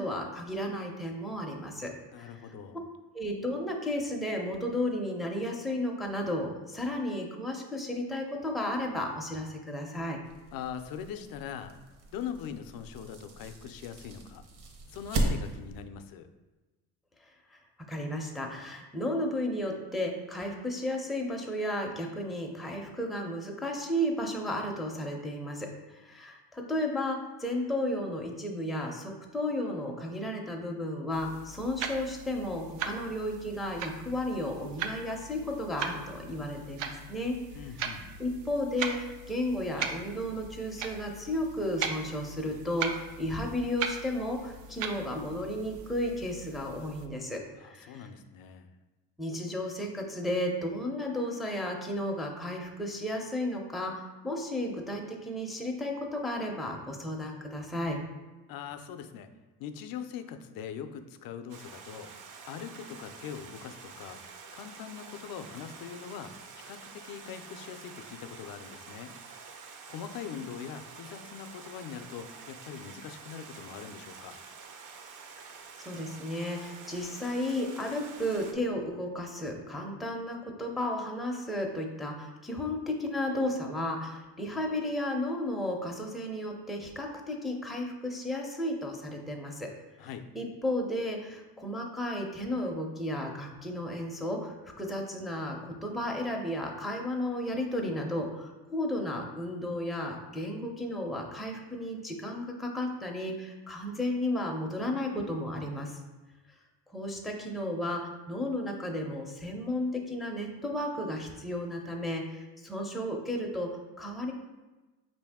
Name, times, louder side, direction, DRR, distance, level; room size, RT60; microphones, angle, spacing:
voice 1, 0.0-1.9 2.2-2.3 3.1-10.2 17.5-17.6 17.9-37.4 38.2-48.1 49.2-58.0 75.8-89.7 90.0-106.0 106.9-114.3, left 1 dB, ahead, 0 dB, 0.4 m, -33 dB
voice 2, 2.1-2.8 10.5-11.8 12.1-14.4 14.9-16.3 37.5-38.1 47.6-48.7 58.5-59.3 59.6-62.1 62.4-64.2 64.5-66.3 66.7-69.1 69.9-74.4 90.0-90.3, left 8 dB, 55° left, 9 dB, 0.5 m, -42 dB
sound 1, 10.2-15.8, right 1 dB, 60° right, 0.9 m, -36 dB
sound 2, 31.1-47.1, right 6 dB, 90° right, 0.6 m, -40 dB
Stream, 61.5-78.5, right 5 dB, 45° right, 0.5 m, -48 dB
5.2 x 2.6 x 3.5 m, 1.2 s
cardioid pair, 115°, 43 cm